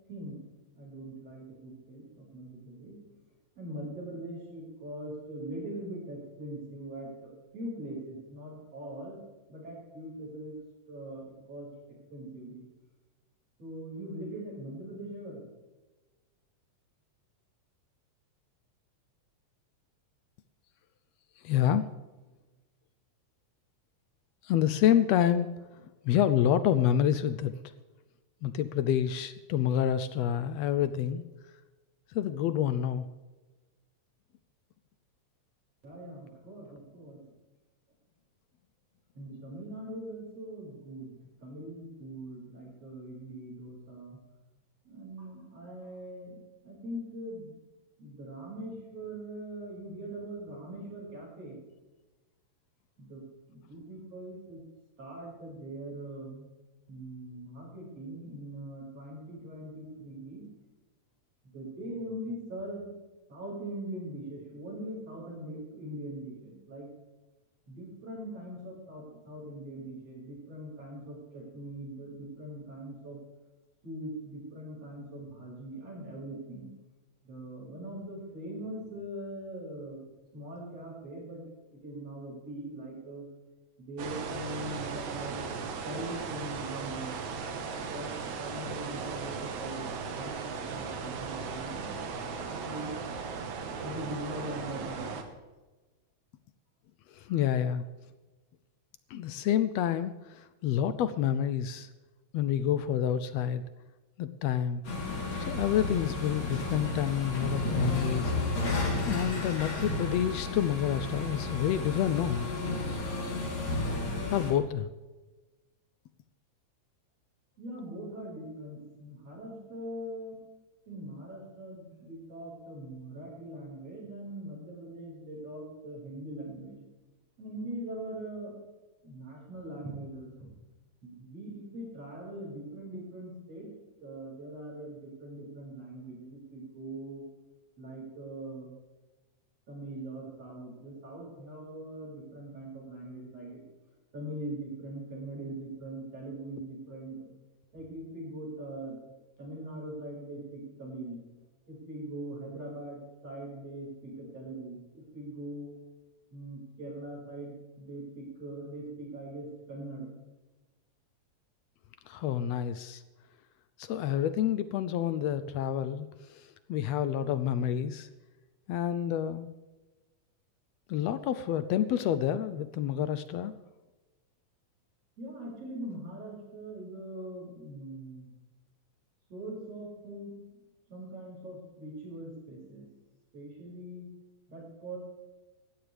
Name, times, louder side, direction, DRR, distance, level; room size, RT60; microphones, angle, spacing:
voice 1, 0.8-3.0 3.6-9.2 9.5-10.5 10.9-11.7 12.1-12.6 13.6-15.4 35.8-37.2 39.1-44.2 44.8-47.6 48.0-51.6 53.0-53.2 53.5-54.6 55.0-56.5 56.9-60.5 61.4-62.9 63.3-66.9 67.7-73.2 73.8-76.7 77.2-81.4 81.7-83.3 83.8-87.3 87.8-92.3 92.6-93.2 93.8-95.2 97.3-97.4 117.6-120.4 120.9-126.8 127.4-128.5 129.0-130.5 131.0-133.7 134.0-137.2 137.8-138.8 139.7-143.6 144.1-147.3 147.7-149.0 149.4-151.2 151.7-155.7 156.3-160.1 175.2-178.3 179.3-180.4 180.9-182.9 183.3-184.1 184.5-185.0, right 1 dB, 55° right, -4 dB, 6.3 m, -42 dB
voice 2, 21.4-21.9 24.4-25.6 26.0-27.6 28.4-31.2 32.1-33.0 97.1-97.8 99.1-101.9 102.3-103.6 104.2-104.8 105.5-108.6 109.1-112.5 114.3-114.9 162.1-163.0 163.8-168.1 168.7-169.5 170.9-173.5, left 10 dB, 80° left, 12 dB, 1.5 m, -28 dB
sound 1, 84.0-95.2, right 5 dB, 75° right, 2.7 m, -37 dB
sound 2, 104.8-114.5, left 2 dB, 65° left, 4.2 m, -32 dB
18.5 x 13.5 x 3.4 m, 1.2 s
omnidirectional pair, 3.4 m